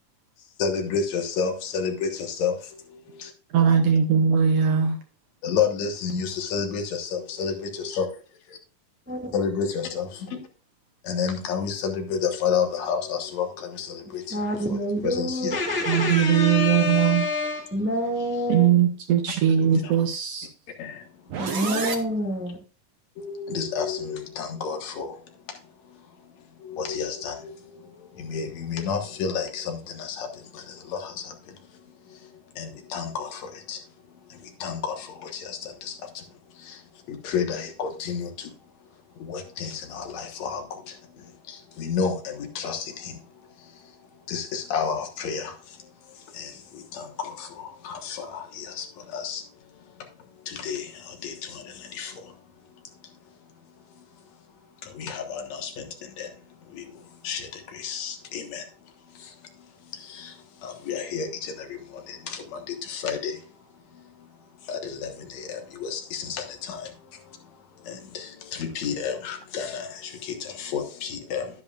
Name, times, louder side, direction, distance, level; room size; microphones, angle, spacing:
voice 1, 0.6-2.5 3.2-3.3 5.4-8.1 9.3-10.3 11.1-14.4 14.7-14.8 15.0-15.6 19.7-19.9 20.8-21.0 23.2-25.1 26.6-27.6 28.2-30.3 30.5-31.3 32.6-33.8 34.6-35.9 36.7-36.8 37.1-38.5 39.2-40.8 41.5-43.2 44.3-45.5 46.3-48.9 49.1-49.4 50.5-51.6 51.9-52.1 54.9-55.7 56.2-56.3 56.7-56.8 57.2-58.6 60.1-60.3 60.6-61.8 62.1-63.4 64.7-66.9 67.9-71.5, left 6 dB, 60° left, 2.4 m, -30 dB
voice 2, 3.5-5.0 15.9-17.3 18.5-20.5 21.3-21.9, right 8 dB, 75° right, 1.5 m, -21 dB
voice 3, 14.3-18.7 21.4-22.6, left 1 dB, 5° right, 0.9 m, -27 dB
10.5 x 10.0 x 2.4 m
omnidirectional pair, 3.8 m